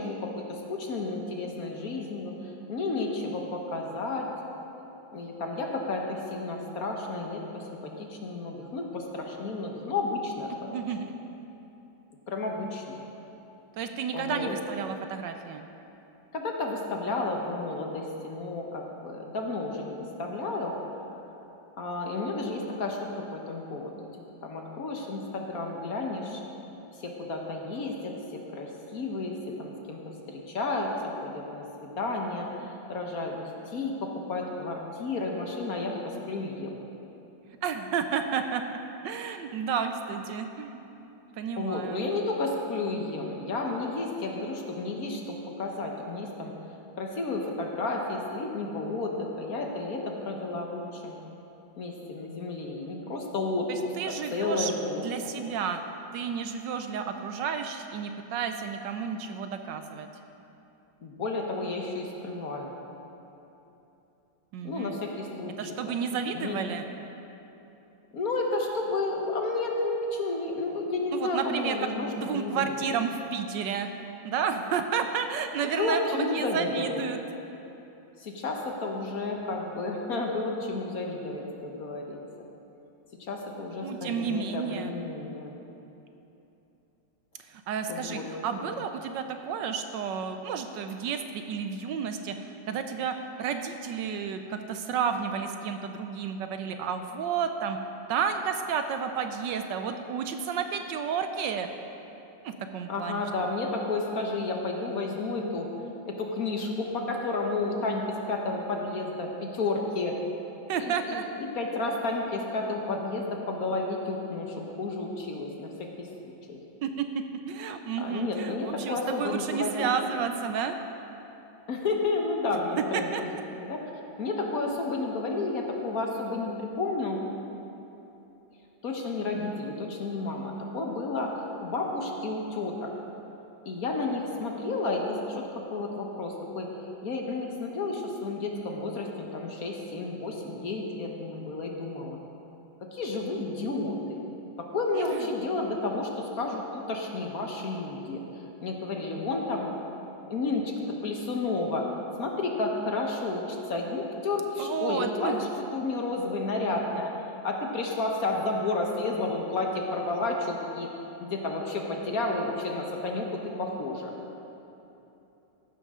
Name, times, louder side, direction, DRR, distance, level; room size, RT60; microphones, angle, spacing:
voice 1, 0.0-2.4 2.7-4.3 5.1-10.8 12.3-13.0 14.1-14.5 16.3-20.8 21.8-24.1 24.4-26.4 27.0-36.8 41.6-46.5 47.0-51.2 51.8-53.9 54.3-55.3 61.0-62.7 64.6-65.5 65.9-66.0 66.3-66.6 68.1-72.7 75.6-77.0 78.2-82.2 83.3-85.5 87.9-88.3 102.9-105.7 106.1-110.2 110.8-116.6 118.0-119.9 121.7-123.3 123.6-123.8 124.2-127.2 128.8-132.9 133.6-142.2 142.8-144.2 144.7-149.7 150.3-150.7 151.0-151.8 152.2-157.1 157.4-160.9 161.2-164.1, left 3 dB, 50° left, 1 dB, 1.4 m, -31 dB
voice 2, 10.6-11.1 13.7-15.7 37.6-38.8 39.0-41.0 41.3-42.0 53.7-54.7 55.0-55.8 56.1-60.1 64.5-65.0 65.6-66.9 71.1-71.8 72.2-73.9 74.2-77.2 83.8-85.0 87.4-97.8 98.1-101.7 102.4-103.2 110.7-111.2 116.8-120.8 122.5-122.6 122.9-123.2 144.9-145.3 154.6-155.5, right 6 dB, 75° right, 7 dB, 1.2 m, -31 dB
14.5 x 12.0 x 3.7 m, 3.0 s
omnidirectional pair, 2.1 m